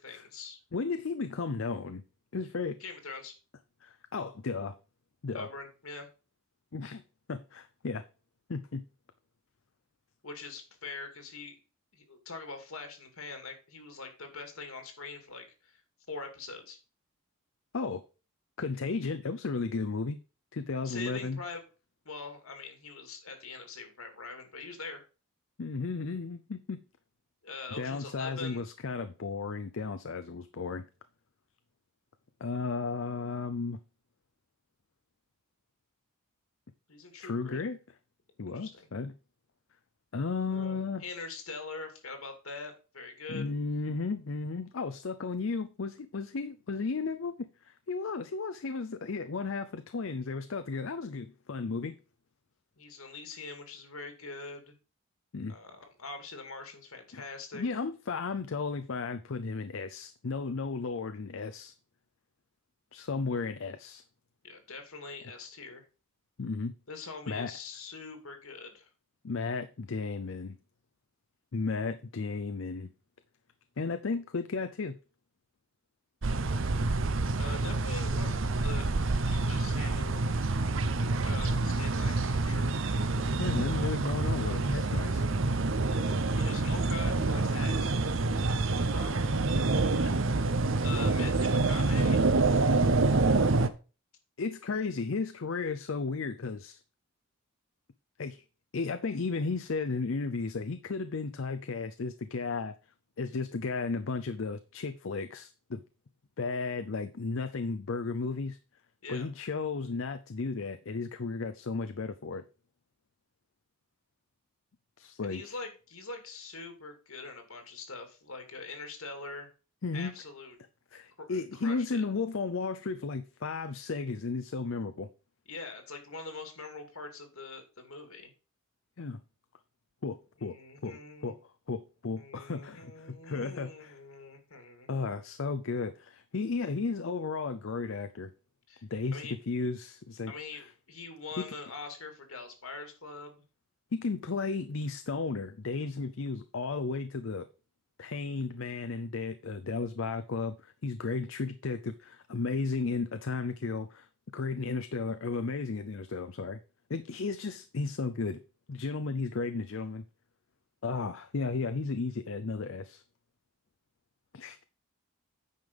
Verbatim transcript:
things. When did he become known? It was very Game of Thrones. Oh, duh, duh. Oberyn, yeah, yeah. Which is fair because he, he talk about flash in the pan. Like he was like the best thing on screen for like four episodes. Oh, Contagion. That was a really good movie. twenty eleven. Saving Private. Well, I mean, he was at the end of Saving Private Ryan, but he was there. uh, Downsizing was kind of boring. Downsizing was boring. Um, he's in True, True Grit. Grit. He was. Right? Uh, Interstellar. I forgot about that. Very good. Mm-hmm, mm-hmm. Oh, Stuck on You. Was he? Was he? Was he in that movie? He was. He was. He was. Yeah, one half of the twins. They were stuck together. That was a good, fun movie. He's in Elysium, which is very good. Mm. Um, obviously, The Martian's fantastic. Yeah, I'm fine. I'm totally fine putting him in S. No, no Lord in S. Somewhere in S. Yeah, definitely S tier. Mm-hmm. This homie Matt, is super good. Matt Damon. Matt Damon. And I think good guy too. It's crazy. His career is so weird because like, I think even he said in interviews that he could have been typecast as the guy, as just the guy in a bunch of the chick flicks, the bad, like nothing burger movies. Yeah. But he chose not to do that, and his career got so much better for it. Like, he's like he's like super good in a bunch of stuff, like uh, Interstellar, mm-hmm. Absolute. It, he was in The Wolf on Wall Street for like five seconds, and it's so memorable. Yeah, it's like one of the most memorable parts of the, the movie. Yeah. Whoa, whoa, whoa, whoa, whoa, whoa. Oh, so good. He yeah, he's overall a great actor. Dazed I mean, Confused. Like, I mean, he, he won he can, an Oscar for Dallas Buyers Club. He can play the stoner, Dazed and Confused, all the way to the pained man in De- uh, Dallas Buyers Club. He's great in True Detective, amazing in A Time to Kill, great in Interstellar, oh, amazing in Interstellar, I'm sorry. Like, he's just, he's so good. Gentleman, he's great in The Gentleman. Ah, yeah, yeah, he's an easy, another S.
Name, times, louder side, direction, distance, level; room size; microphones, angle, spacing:
voice 1, 0.0-0.6 2.8-3.3 5.3-6.1 10.2-11.6 11.9-15.8 16.1-16.8 20.8-21.6 22.0-25.0 27.4-28.6 36.9-37.6 38.5-38.9 40.5-43.5 52.8-54.7 55.5-57.6 64.4-65.8 66.9-68.9 77.4-78.9 79.2-80.2 81.2-82.7 85.9-88.0 88.7-89.3 90.0-90.1 90.8-92.2 109.0-109.3 115.2-119.5 119.9-120.6 121.2-122.0 125.5-128.3 130.4-131.3 132.2-134.9 138.7-138.8 139.1-139.4 140.3-143.4, left 3 dB, 80° left, 2.3 m, -43 dB
voice 2, 0.7-2.0 2.3-2.8 3.8-4.7 5.2-5.5 6.7-7.0 7.3-8.0 8.5-8.8 17.7-18.0 18.6-20.2 20.5-21.4 25.6-26.8 27.8-30.8 32.4-33.8 37.2-37.8 38.4-39.1 40.1-41.0 43.3-51.9 55.3-55.6 57.1-57.2 57.5-61.7 62.9-64.0 66.4-66.7 67.3-67.5 69.2-70.6 71.5-72.9 73.8-75.0 83.4-85.2 90.0-90.1 94.4-96.8 98.2-98.4 98.7-102.7 103.2-105.8 106.4-108.6 109.1-112.4 115.0-115.6 119.8-120.1 120.9-125.1 129.0-129.2 130.0-130.6 130.8-131.4 131.7-134.0 134.9-138.3 138.9-140.7 141.4-141.5 143.9-147.5 148.0-154.1 154.3-156.6 156.9-158.4 158.7-160.0 160.8-163.0 164.3-164.6, left 4 dB, 65° left, 0.5 m, -34 dB
sound 1, 76.2-93.7, right 3 dB, 60° right, 0.7 m, -27 dB
9.4 x 5.2 x 5.3 m
head